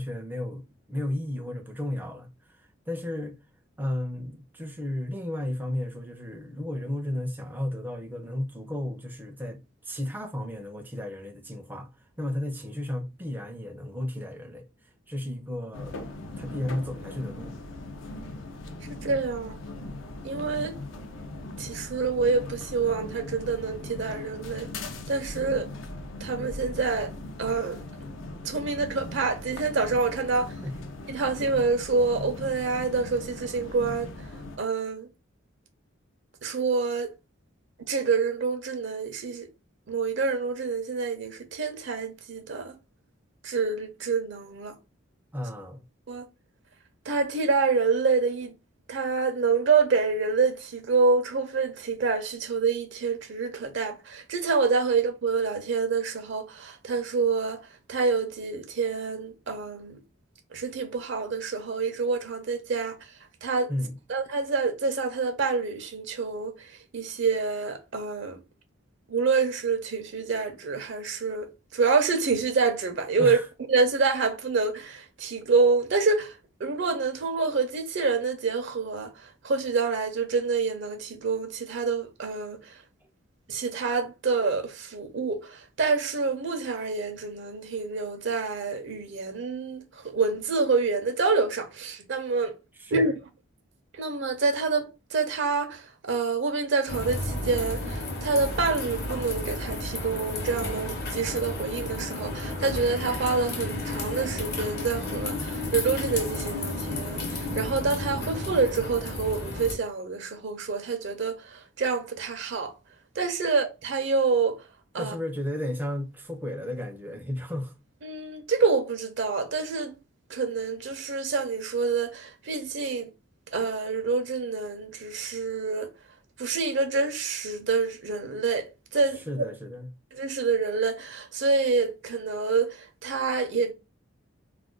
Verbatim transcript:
全没有没有意义或者不重要了。但是，嗯，就是另外一方面说，就是如果人工智能想要得到一个能足够就是在其他方面能够替代人类的进化，那么它在情绪上必然也能够替代人类，这是一个它必然要走下去的路。是这样，因为其实我也不希望它真的能替代人类，但是他们现在呃聪明的可怕。今天早上我看到一条新闻说 OpenAI 的首席执行官嗯、呃、说这个人工智能是某一个人工智能现在已经是天才级的智智能了。啊，我它替代人类的一它能够给人类提供充分情感需求的一天指日可待。之前我在和一个朋友聊天的时候，他说他有几天嗯身体不好的时候，一直卧床在家，他嗯当他在在向他的伴侣寻求一些呃，无论是情绪价值还是主要是情绪价值吧，因为人现在还不能提供，但是如果能通过和机器人的结合，或许将来就真的也能提供其他的呃其他的服务，但是目前而言只能停留在语言和文字和语言的交流上。那么，是，那么在他的在他呃卧病在床的期间，他的伴侣不能给他提供这样的及时的回应的时候，他觉得他花了很长的时间在和人工智能进行聊天。然后当他恢复了之后，他和我们分享的时候说，他觉得这样不太好，但是他又他是不是觉得有点像出轨了的感觉那种？嗯，这个我不知道，但是可能就是像你说的，毕竟呃，人工智能只是不是一个真实的人类，在是的，是的，真实的人类，所以可能他也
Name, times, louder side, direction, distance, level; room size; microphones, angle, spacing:
voice 1, 0.0-2.3 2.9-3.4 3.8-11.9 12.2-14.7 15.1-16.0 16.4-17.6 30.6-30.7 45.3-45.8 63.7-64.0 73.2-73.5 92.8-93.1 115.0-117.7 129.3-129.9, left 1 dB, 10° right, 0.4 m, -33 dB
sound 1, 15.7-34.6, left 2 dB, 70° left, 0.5 m, -40 dB
voice 2, 19.0-19.6 20.2-20.7 21.6-24.7 25.1-25.7 26.2-27.1 27.4-27.8 28.4-30.5 31.1-34.3 34.6-35.1 36.4-37.1 37.9-39.5 39.9-42.8 43.4-44.8 46.1-46.3 47.1-48.5 48.9-57.6 57.9-60.0 60.5-63.1 63.4-63.7 64.1-68.4 69.1-73.4 73.7-82.8 83.5-92.6 92.9-93.1 93.9-112.7 113.2-114.7 114.9-115.1 118.0-120.0 120.3-123.1 123.5-125.9 126.4-129.2 130.1-133.7, right 4 dB, 60° right, 0.5 m, -27 dB
sound 2, 96.9-109.8, left 2 dB, 55° left, 0.8 m, -32 dB
2.4 x 2.2 x 3.6 m
head